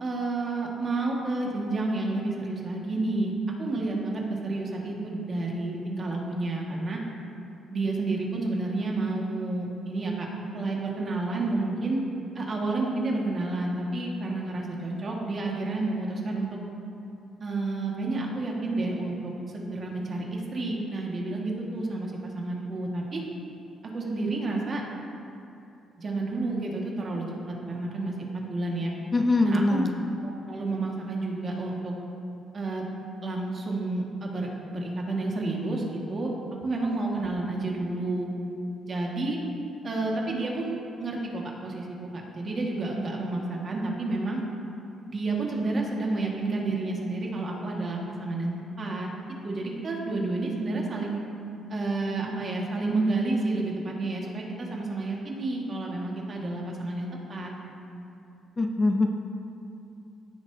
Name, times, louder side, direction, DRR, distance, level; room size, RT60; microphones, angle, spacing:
voice 1, 0.0-3.3 3.6-7.0 7.7-10.3 10.5-12.0 12.4-16.6 17.4-23.2 23.9-24.8 26.0-27.2 27.7-28.9 29.4-29.8 30.2-31.9 32.5-32.8 33.2-36.3 36.6-38.3 38.8-39.4 39.8-44.4 45.1-49.1 49.4-51.3 51.7-57.5, right 2 dB, 45° right, -2 dB, 1.7 m, -30 dB
voice 2, 29.1-29.9 58.6-59.1, left 2 dB, 30° left, 4 dB, 0.6 m, -22 dB
16.0 x 6.3 x 2.8 m, 2.7 s
cardioid pair, 90°, 0 cm